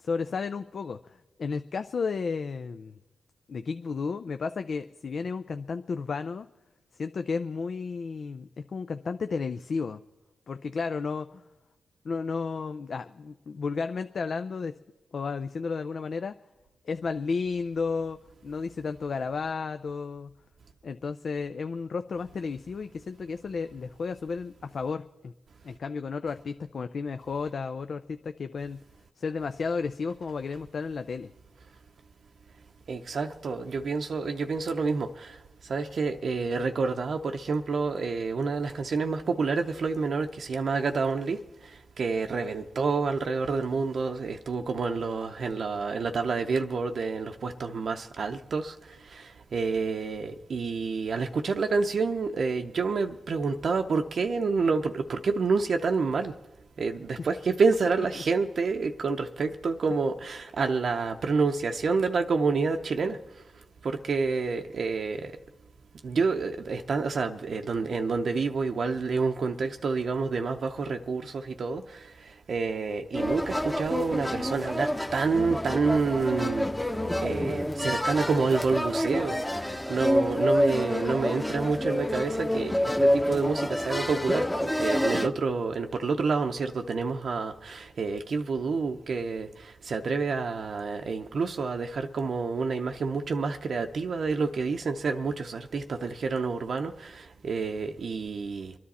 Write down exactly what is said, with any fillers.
sobresalen un poco. En el caso de, de Kid Voodoo, me pasa que si bien es un cantante urbano, siento que es muy, es como un cantante televisivo. Porque claro, no, no, no, ah, vulgarmente hablando de- o diciéndolo de alguna manera, es más lindo, no dice tanto garabato. Entonces es un rostro más televisivo y que siento que eso le, le juega súper a favor. En, en cambio con otros artistas como el Crimen de J o otros artistas que pueden ser demasiado agresivos como para querer mostrarlo en la tele. Exacto, yo pienso, yo pienso lo mismo. Sabes que eh, recordaba, por ejemplo, eh, una de las canciones más populares de Floyd Menor que se llama Agatha Only, que reventó alrededor del mundo, estuvo como en los, en la, en la tabla de Billboard, en los puestos más altos. Eh, y al escuchar la canción, eh, yo me preguntaba por qué, no, por, por qué pronuncia tan mal. Eh, después, ¿qué pensará la gente con respecto como a la pronunciación de la comunidad chilena? Porque eh, yo, eh, está- o sea, eh, donde- en donde vivo, igual de un contexto, digamos, de más bajos recursos y todo, eh, y nunca he escuchado a una persona hablar tan, tan eh, cercana como al balbuceo. No, no me, no me entra mucho en la cabeza que este tipo de música sea algo popular. Eh, en el otro, en- por el otro lado, ¿no es cierto? Tenemos a eh, Kid Voodoo que se atreve a, e incluso a dejar como una imagen mucho más creativa de lo que dicen ser muchos artistas del género urbano. eh, y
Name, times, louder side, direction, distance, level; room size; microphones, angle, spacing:
voice 1, 0.0-3.0 3.5-6.5 6.9-10.0 10.5-11.4 12.0-14.8 15.1-16.4 16.9-18.2 18.4-20.3 20.8-25.3 25.6-28.8 29.2-31.3 57.2-57.3, left 5 dB, 65° left, 0.4 m, -33 dB
voice 2, 32.9-56.3 56.8-63.2 63.8-65.3 66.0-76.7 77.2-98.7, right 4 dB, 65° right, 0.6 m, -28 dB
sound 1, 73.1-85.3, equal, 10° left, 1.0 m, -28 dB
26.5 x 10.5 x 4.2 m
supercardioid pair, 45°, 0 cm